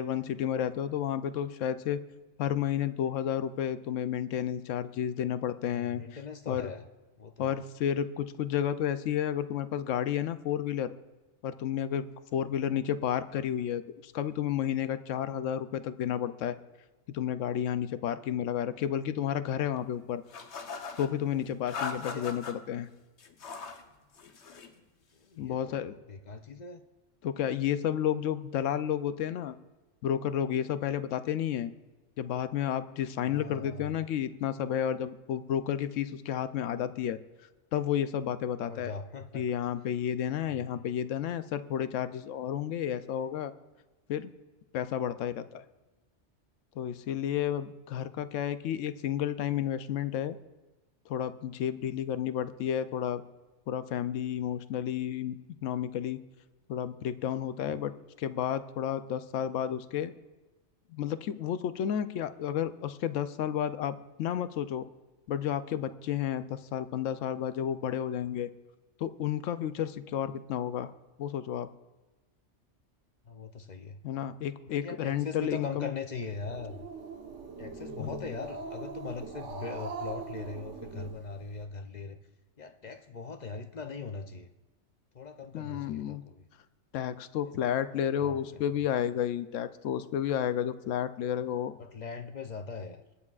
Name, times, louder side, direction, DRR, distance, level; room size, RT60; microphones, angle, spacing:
voice 1, 0.0-2.0 2.4-6.0 6.5-6.7 7.4-10.9 11.4-12.1 12.3-16.6 17.1-20.2 21.0-22.9 25.4-25.9 27.2-29.5 30.0-31.7 32.2-37.2 37.7-38.9 39.3-43.5 44.1-44.3 44.7-45.6 46.8-50.4 51.1-53.2 53.7-56.2 56.7-57.9 58.2-60.1 60.9-64.8 65.3-68.5 69.0-70.9 71.2-71.7 74.0-75.9 78.0-78.2 85.5-86.2 86.9-91.7, left 10 dB, 85° left, 12 dB, 0.9 m, -31 dB
voice 2, 5.7-6.8 7.2-7.6 21.8-22.3 25.1-26.8 33.2-34.0 38.6-39.4 40.5-40.7 57.7-57.8 73.3-74.0 74.7-76.9 77.6-82.2 82.6-84.5 85.1-86.4 88.2-88.6 91.8-93.0, left 5 dB, 50° left, 7 dB, 0.6 m, -41 dB
sound 1, 20.3-21.1 21.7-22.5 23.2-23.8 24.1-24.7, left 5 dB, 65° left, 1.3 m, -39 dB
Growling, 76.3-81.6, right 4 dB, 75° right, 1.5 m, -41 dB
25.0 x 9.6 x 2.4 m, 1.2 s
omnidirectional pair, 1.3 m